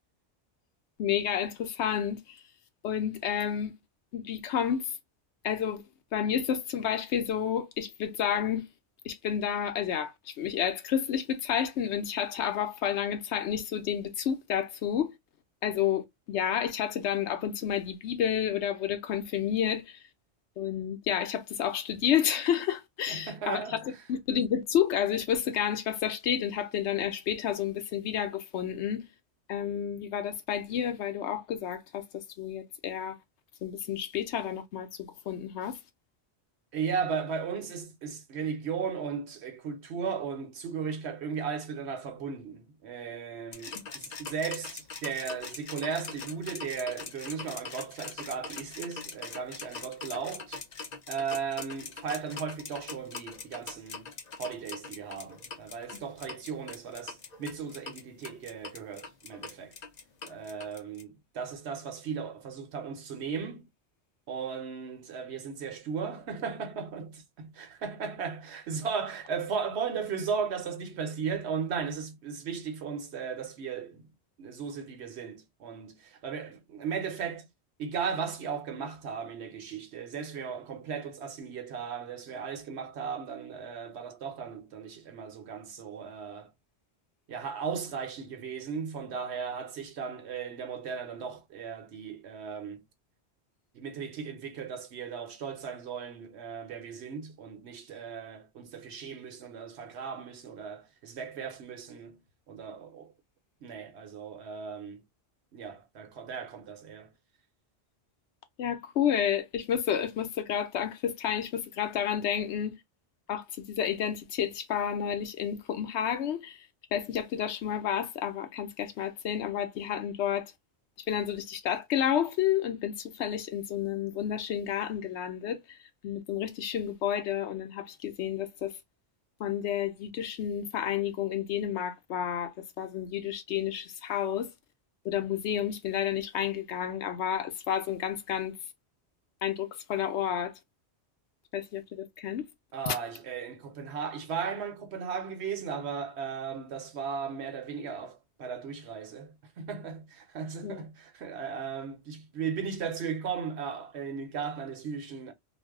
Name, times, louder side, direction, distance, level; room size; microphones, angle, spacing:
voice 1, 1.0-2.4 2.8-3.8 4.1-4.9 5.4-5.8 6.1-8.7 9.0-15.1 15.6-20.0 20.6-29.1 29.5-33.2 33.6-35.8 108.6-112.8 113.3-116.6 116.9-120.5 121.1-125.6 126.0-128.7 129.4-134.5 135.0-138.5 139.4-140.5 141.5-142.5 142.9-143.0 150.6-150.8, left 9 dB, 85° left, 0.9 m, -30 dB
voice 2, 23.1-24.1 36.7-50.6 51.1-54.1 54.4-59.7 60.2-63.7 64.3-74.1 74.4-77.5 77.8-86.5 87.3-92.8 93.7-102.2 102.5-103.1 103.6-105.0 105.5-107.1 142.7-155.3, right 6 dB, 75° right, 1.1 m, -36 dB
sound 1, 43.5-61.0, left 4 dB, 45° left, 0.6 m, -42 dB
2.6 x 2.1 x 3.4 m
omnidirectional pair, 1.1 m